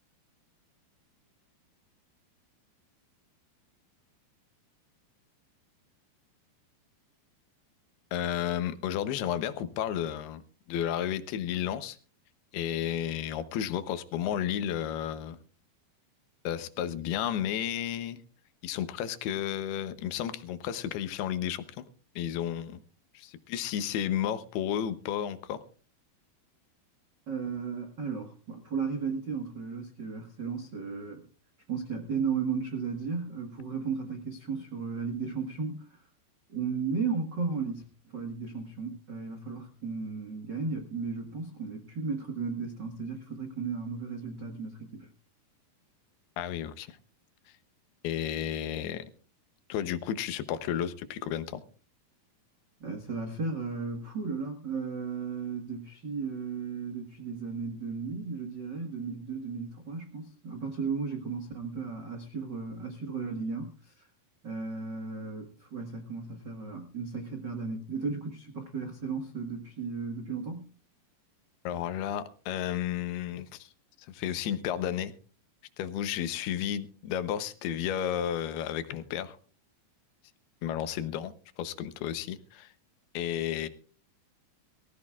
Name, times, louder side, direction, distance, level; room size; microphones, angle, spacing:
voice 1, 8.1-10.4 10.7-12.0 12.5-15.4 16.4-18.2 18.6-21.8 22.2-22.8 23.1-25.6 46.4-47.0 48.0-49.1 49.7-51.6 71.6-73.7 74.1-75.1 75.8-79.4 80.6-82.7 83.1-83.7, left 10 dB, 80° left, 2.8 m, -32 dB
voice 2, 27.3-31.2 31.7-36.0 36.5-37.8 38.1-45.1 52.8-64.1 64.4-70.7, right 5 dB, 80° right, 0.9 m, -35 dB
23.5 x 15.5 x 2.4 m
omnidirectional pair, 4.7 m